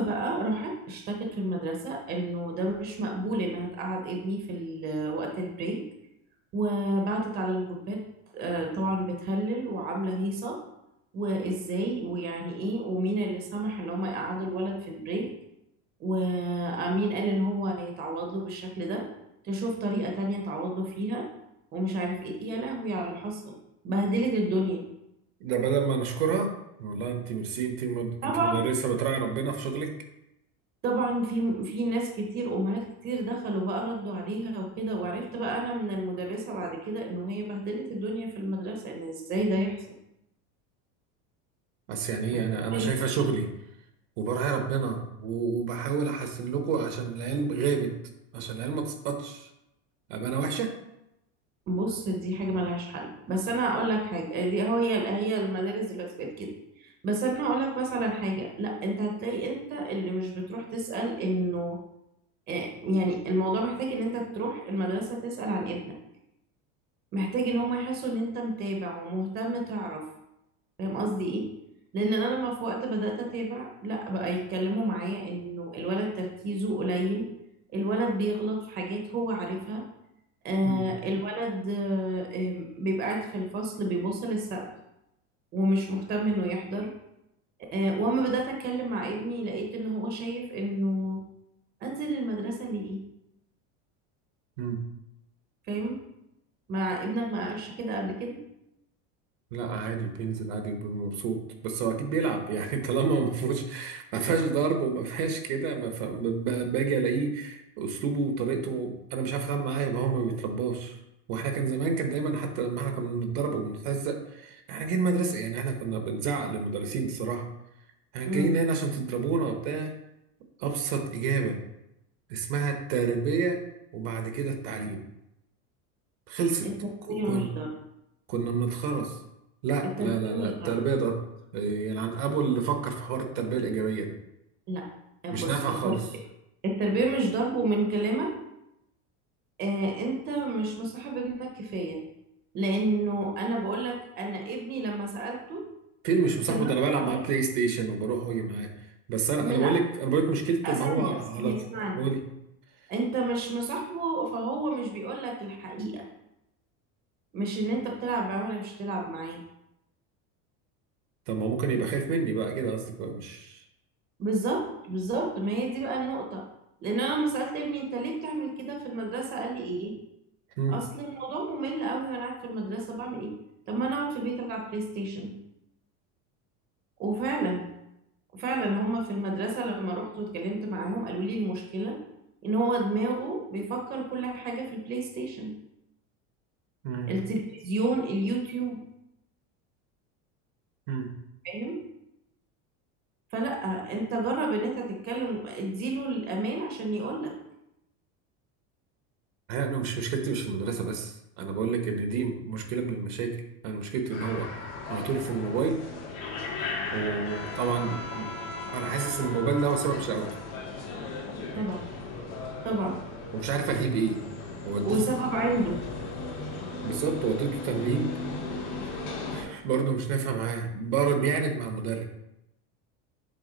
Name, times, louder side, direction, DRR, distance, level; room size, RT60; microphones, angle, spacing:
voice 1, 0.0-5.8 6.5-8.0 8.3-10.6 11.1-15.3 16.0-19.0 19.4-21.3 21.7-23.6 23.8-24.8 28.2-28.6 30.8-39.8 42.3-42.4 42.7-43.0 51.7-56.5 56.8-61.8 62.5-66.0 67.1-70.0 70.8-71.5 71.9-77.3 77.7-79.8 80.4-84.7 85.5-86.9 87.7-91.2 91.8-93.0 95.7-96.0 96.7-98.4 118.2-118.6 126.6-126.7 127.1-127.7 130.0-130.7 134.7-134.9 135.2-135.6 136.6-138.3 139.6-142.0 142.5-145.6 146.5-147.2 149.4-149.8 150.6-152.1 152.9-156.1 157.3-159.4 164.2-166.4 166.8-169.9 170.7-173.3 173.7-175.3 177.0-177.7 178.3-182.0 182.4-185.5 187.1-188.8 191.4-191.8 193.3-197.3 211.6-211.9 212.6-213.0 214.8-215.8, right 2 dB, 25° right, 2 dB, 0.9 m, -30 dB
voice 2, 25.4-29.9 41.9-43.5 44.2-47.9 48.3-49.5 50.1-50.8 80.6-80.9 94.6-94.8 99.5-111.0 111.3-117.5 118.1-119.9 120.6-121.6 122.3-123.6 123.9-125.0 126.3-126.7 127.3-127.5 128.3-129.2 129.6-131.2 131.5-134.1 135.3-136.0 146.0-151.6 151.9-152.2 161.3-163.6 170.6-170.8 186.8-187.1 190.9-191.1 199.5-204.5 204.9-205.9 206.9-208.3 208.7-210.4 213.3-214.2 214.6-215.1 216.8-218.2 218.8-219.0 219.3-222.1, right 5 dB, 60° right, 6 dB, 1.0 m, -29 dB
sound 1, 204.1-219.4, left 3 dB, 80° left, 2.1 m, -36 dB
7.8 x 4.6 x 4.0 m, 0.85 s
cardioid pair, 175°, 35 cm